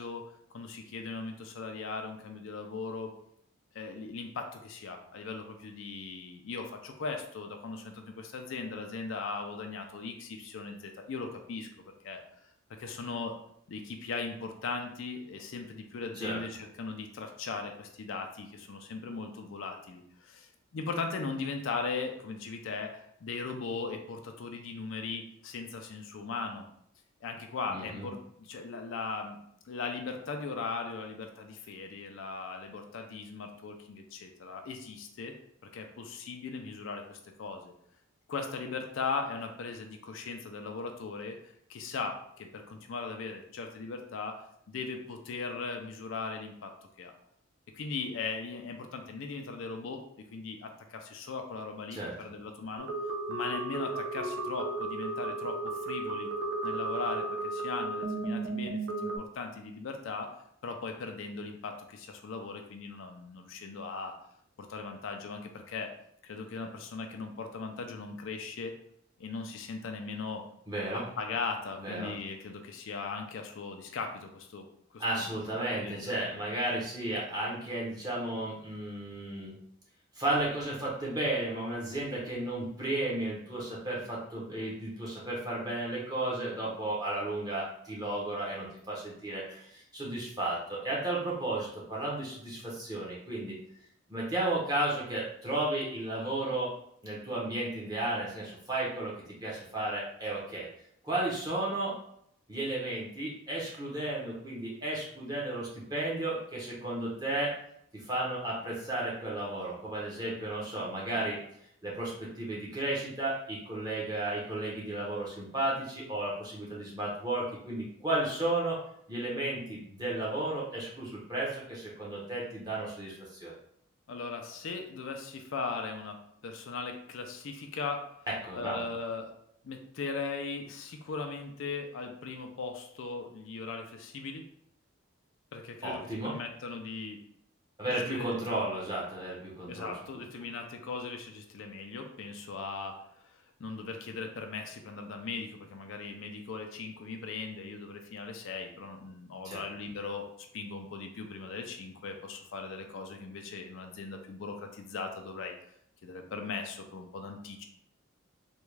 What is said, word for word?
quando si chiede un aumento salariale, un cambio di lavoro, eh, l'impatto che si ha a livello proprio di io faccio questo, da quando sono entrato in questa azienda, l'azienda ha guadagnato X, Y e Z. Io lo capisco perché, perché sono dei K P I importanti e sempre di più le aziende certo. cercano di tracciare questi dati che sono sempre molto volatili. L'importante è non diventare, come dicevi te, dei robot e portatori di numeri senza senso umano. E anche qua mm-hmm. è import- cioè, la, la, la libertà di orario, la libertà di ferie, la libertà di smart working, eccetera, esiste perché è possibile misurare queste cose. Questa libertà è una presa di coscienza del lavoratore che sa che per continuare ad avere certe libertà deve poter misurare l'impatto che ha. E quindi è, è importante né diventare dei robot e quindi attaccarsi solo a quella roba lì certo. per perdere il lato umano, ma nemmeno attaccarsi troppo, diventare troppo frivoli nel lavorare perché si hanno determinati benefit importanti di libertà, però poi perdendo l'impatto che si ha sul lavoro e quindi non, non riuscendo a portare vantaggio, anche perché credo che una persona che non porta vantaggio non cresce e non si senta nemmeno vero, appagata, quindi vero. credo che sia anche a suo discapito questo. questo Assolutamente, cioè magari sì, anche diciamo mh, fare le cose fatte bene, ma un'azienda che non premia il tuo saper fatto, il tuo saper fare bene le cose, dopo alla lunga ti logora e non ti fa sentire soddisfatto. E a tal proposito, parlando di soddisfazioni, quindi mettiamo caso che trovi il lavoro nel tuo ambiente ideale, nel senso fai quello che ti piace fare, è ok. Quali sono gli elementi, escludendo quindi escludendo lo stipendio, che secondo te ti fanno apprezzare quel lavoro? Come ad esempio, non so, magari le prospettive di crescita, i, collega, i colleghi di lavoro simpatici o la possibilità di smart working. Quindi quali sono gli elementi del lavoro, escluso il prezzo, che secondo te ti danno soddisfazione? Allora, se dovessi fare una personale classifica, ecco, eh, metterei sicuramente al primo posto gli orari flessibili, perché credo che ti permettano di avere più controllo, esatto, avere più controllo. Esatto, determinate cose riesci a gestire meglio. Penso a non dover chiedere permessi per andare dal medico, perché magari il medico alle cinque mi prende, io dovrei finire alle sei, però ho l'orario libero, spingo un po' di più prima delle cinque e posso fare delle cose che invece in un'azienda più burocratizzata dovrei chiedere il permesso con un po' d'anticipo.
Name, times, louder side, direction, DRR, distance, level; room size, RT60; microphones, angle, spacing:
voice 1, 0.0-3.1 3.7-12.2 12.7-13.4 13.7-26.7 27.2-29.4 29.7-35.3 35.7-37.7 38.3-47.1 47.7-50.0 50.3-52.9 53.3-56.3 56.6-60.3 60.6-64.2 64.6-65.9 66.2-68.7 69.2-70.4 70.9-74.7 74.9-75.2 75.7-76.3 124.1-128.1 128.5-129.3 129.6-134.4 135.5-137.2 137.9-138.6 139.7-150.3 150.5-155.5 156.0-157.6, left 4 dB, 70° left, 4 dB, 0.4 m, -39 dB
voice 2, 27.7-28.1 51.9-52.1 70.7-71.0 71.8-72.1 75.0-79.6 80.1-93.5 94.1-96.7 97.0-100.7 101.0-101.9 102.5-107.6 107.9-111.4 111.8-118.8 119.1-123.5 128.3-128.8 135.8-136.4 137.8-139.9 149.4-149.6, right 1 dB, 20° right, -5 dB, 0.8 m, -33 dB
sound 1, 52.8-59.2, right 2 dB, 65° right, 0.5 m, -34 dB
3.5 x 2.3 x 3.2 m, 0.70 s
head